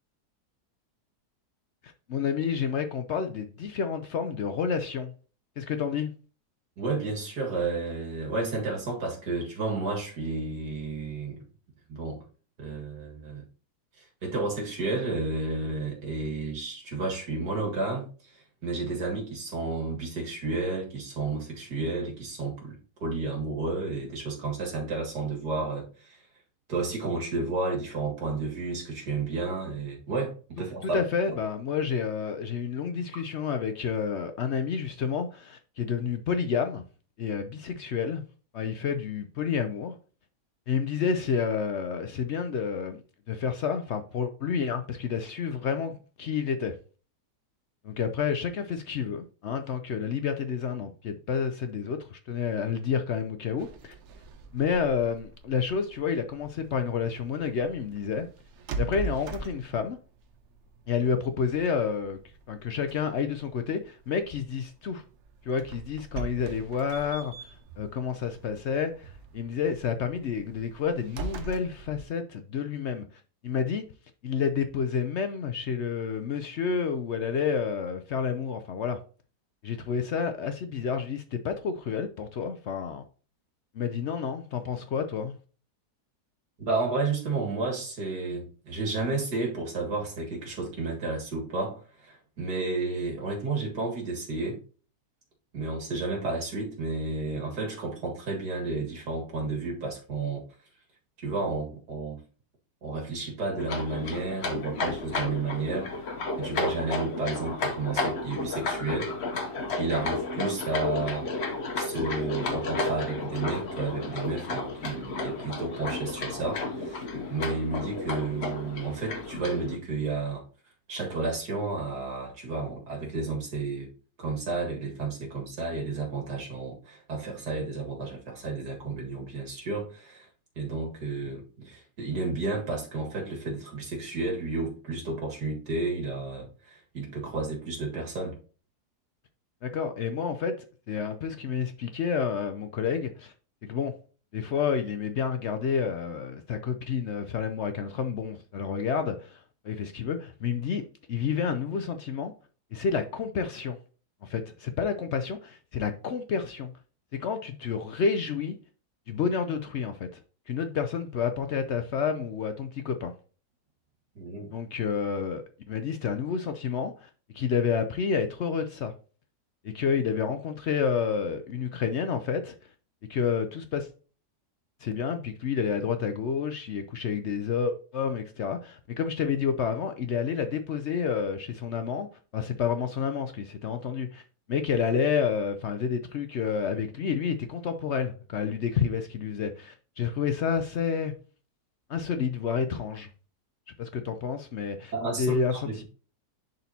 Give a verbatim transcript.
Mon ami, j'aimerais qu'on parle des différentes formes de relations. Qu'est-ce que t'en dis? Ouais, bien sûr. Euh, ouais, c'est intéressant parce que, tu vois, moi, je suis, bon, euh, hétérosexuel euh, et, je- tu vois, je suis monogame, mais j'ai des amis qui sont bisexuels, qui sont homosexuels et qui sont poly- polyamoureux et des choses comme ça. C'est intéressant de voir, euh, toi aussi, comment tu les vois, les différents points de vue, ce que tu aimes bien. Et ouais, on peut faire Tout à ça. fait. Ben, moi, j'ai euh, j'ai eu une longue discussion avec euh, un ami, justement, qui est devenu polygame et euh, bisexuel. Enfin, il fait du polyamour. Et il me disait, c'est euh, c'est bien de, de faire ça, enfin, pour lui, hein, parce qu'il a su vraiment qui il était. Donc après, chacun fait ce qu'il veut, hein, tant que la liberté des uns n'empiète pas celle des autres. Je tenais à le dire quand même au cas où. Mais euh, la chose, tu vois, il a commencé par une relation monogame, il me disait. Et après, il a rencontré une femme. Et elle lui a proposé euh, que, enfin, que chacun aille de son côté, mais qu'ils se disent tout. Tu vois, qu'ils se disent quand ils allaient voir, euh, comment ça se passait. Et il me disait, ça a permis de, de découvrir des nouvelles facettes de lui-même. Il m'a dit, il la déposait même chez le monsieur où elle allait euh, faire l'amour. Enfin voilà. J'ai trouvé ça assez bizarre. Je lui ai dit, c'était pas trop cruel pour toi. Enfin, il m'a dit, non, non, t'en penses quoi, toi? Bah, en vrai, justement, moi, c'est, j'ai jamais essayé pour savoir si c'est quelque chose qui m'intéresse ou pas. Mais honnêtement, j'ai pas envie d'essayer. Mais on sait jamais par la suite. Mais en fait, je comprends très bien les différents points de vue parce qu'on, tu vois, on, on, on réfléchit pas de la même manière, on voit pas les choses de la même manière. Et tu vois, j'ai un ami, par exemple, pour commencer, qui est bisexuel. Il arrive plus à se rencontrer avec des mecs qu'avec des meufs. Il est plutôt penché sur ça. Mais il me dit que, en fait, tu vois, il me dit qu'il y a chaque relation, à, tu vois, avec les hommes c'est comme ça, avec les femmes c'est comme ça, il y a des avantages en- à faire ça, il y a des avantages à faire ça, il y a des inconvénients bien sûr. Et donc, euh, il aime bien parce qu'en fait, le fait d'être bisexuel lui ouvre plus d'opportunités, il a, il peut croiser plus de personnes. D'accord. Et moi, en fait, c'est un peu ce qu'il m'a expliqué, euh, mon collègue. C'est que bon, des fois, il aimait bien regarder euh, sa copine euh, faire l'amour avec un autre homme. Bon, ça le regarde, il fait ce qu'il veut. Mais il me dit, il vivait un nouveau sentiment, et c'est la compersion. En fait, c'est pas la compassion, c'est la compersion. C'est quand tu te réjouis du bonheur d'autrui, en fait, qu'une autre personne peut apporter à ta femme ou à ton petit copain. Mhm. Donc, euh, il m'a dit que c'était un nouveau sentiment et qu'il avait appris à être heureux de ça et qu'il avait rencontré euh, une Ukrainienne en fait, et que tout se passait bien, puis que lui, il allait à droite à gauche, il est couché avec des hommes, et cetera. Mais comme je t'avais dit auparavant, il est allé la déposer euh, chez son amant, enfin c'est pas vraiment son amant, parce qu'il s'était entendu, mais qu'elle allait, euh, enfin elle faisait des trucs euh, avec lui, et lui, il était content pour elle, quand elle lui décrivait ce qu'il lui faisait. J'ai trouvé ça assez insolite, voire étrange. Je sais pas ce que t'en penses, mais Un c'est un senti...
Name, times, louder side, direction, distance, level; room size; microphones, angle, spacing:
voice 1, 2.1-5.1 5.6-6.1 30.8-36.8 37.2-38.2 38.5-40.0 40.7-43.0 43.3-46.8 47.8-53.9 54.5-58.3 58.8-60.0 60.9-62.2 62.5-65.0 65.4-67.3 67.8-73.1 73.4-73.8 74.2-79.0 79.6-83.0 83.7-85.4 139.6-140.6 140.9-143.3 143.6-143.9 144.3-150.8 151.1-152.3 152.7-153.8 154.2-156.7 157.1-158.6 159.1-160.2 160.5-163.1 164.5-168.9 169.6-172.5 173.1-173.9 174.8-182.1 182.3-184.2 184.5-191.1 191.9-193.1 193.8-194.9 195.2-195.8, left 6 dB, 70° left, 0.6 m, -29 dB
voice 2, 6.8-11.4 11.9-12.2 12.6-13.4 14.0-18.1 18.3-22.8 23.0-26.2 26.7-31.0 31.3-31.4 86.6-94.6 95.5-100.4 101.2-102.2 102.8-105.9 106.4-109.1 109.8-111.3 111.8-120.4 120.9-123.9 124.2-130.3 130.6-138.4 164.2-164.5 194.9-195.8, right 3 dB, 80° right, 2.5 m, -32 dB
sound 1, 53.6-72.0, right 4 dB, 55° right, 0.9 m, -42 dB
sound 2, 103.6-119.8, left 3 dB, 50° left, 1.0 m, -32 dB
10.5 x 4.0 x 2.8 m
omnidirectional pair, 1.7 m